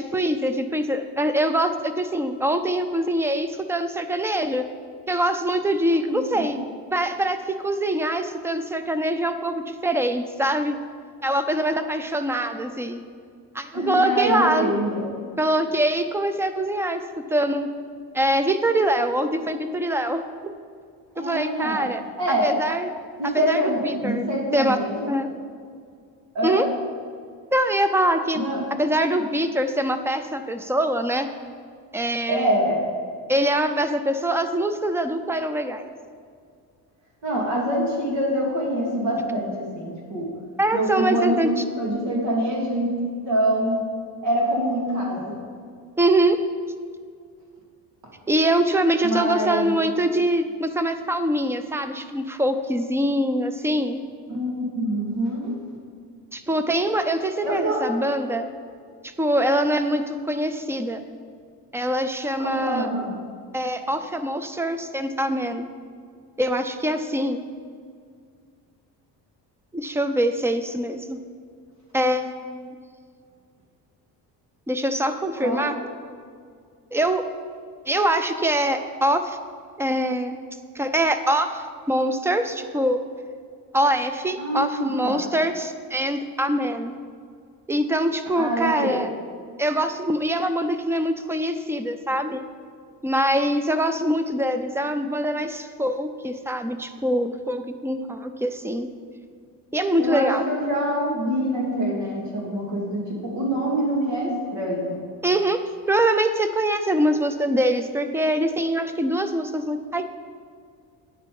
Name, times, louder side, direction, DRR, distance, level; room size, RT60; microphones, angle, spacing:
voice 1, 0.0-4.6 5.1-6.6 6.9-10.8 11.2-13.0 13.5-14.7 15.4-17.0 17.3-17.7 18.1-20.5 21.2-22.0 22.4-22.9 23.2-24.2 24.5-24.8 25.1-25.3 26.4-26.7 27.5-28.4 28.8-31.3 31.9-32.5 33.3-35.9 40.6-41.5 46.0-46.4 48.3-54.0 56.3-58.5 59.0-61.0 61.7-62.9 63.5-65.7 66.4-67.4 69.7-71.2 71.9-72.8 74.7-75.7 76.9-77.2 77.9-79.4 79.8-80.4 80.8-83.0 83.7-86.9 87.7-89.1 89.6-92.4 93.0-98.9 99.7-100.4 105.2-105.6 105.9-110.1, right 1 dB, 5° right, 9 dB, 0.3 m, -24 dB
voice 2, 5.9-6.4 13.7-15.1 21.1-21.9 22.2-22.5 23.2-25.1 26.3-26.7 28.3-28.6 32.3-32.9 37.2-40.3 40.7-42.9 43.2-43.8 44.2-45.4 49.0-49.8 54.3-55.5 57.4-57.8 62.4-63.2 75.4-75.7 84.4-85.3 88.4-89.0 100.0-105.0, right 1 dB, 85° right, -3 dB, 3.3 m, -25 dB
9.7 x 9.0 x 5.3 m, 2.2 s
cardioid pair, 155°, 41 cm